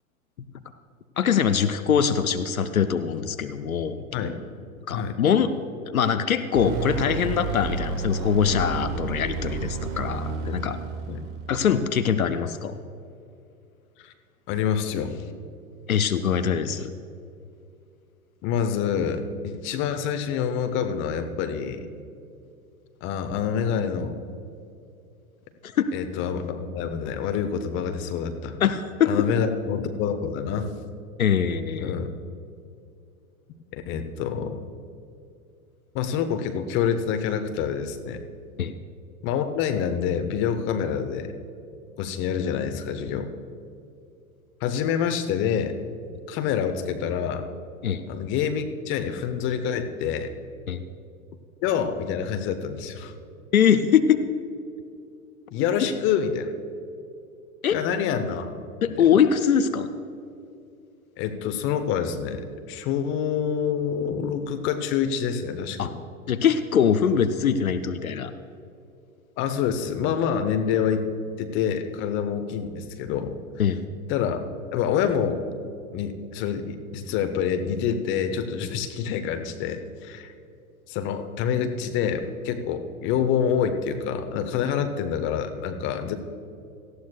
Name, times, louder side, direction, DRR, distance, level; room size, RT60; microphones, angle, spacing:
voice 1, 1.2-4.0 4.9-5.5 5.9-10.8 11.5-12.8 15.9-16.9 25.7-25.9 28.6-29.4 31.2-31.9 38.6-38.7 47.8-48.0 50.7-50.8 53.5-54.2 57.6-57.8 58.8-59.9 65.8-65.9 66.3-68.3 73.6-73.8, left 7 dB, 75° left, 10 dB, 0.7 m, -23 dB
voice 2, 4.9-5.2 11.1-11.3 14.0-14.1 14.5-15.2 18.4-21.9 23.0-24.2 25.9-28.6 29.0-30.7 31.8-32.1 33.7-34.6 35.9-38.2 39.2-41.3 42.0-43.3 44.6-45.7 46.3-47.5 48.1-50.3 51.6-53.1 55.5-56.5 57.7-58.5 59.0-59.1 61.2-66.0 69.4-71.1 71.4-73.4 74.1-74.5 74.7-80.3 80.9-86.2, left 7 dB, 30° left, 8 dB, 0.8 m, -27 dB
sound 1, 6.5-11.8, right 4 dB, 35° right, 1.1 m, -31 dB
18.0 x 14.5 x 2.3 m, 2.5 s
figure-of-eight pair, 95°, 43 cm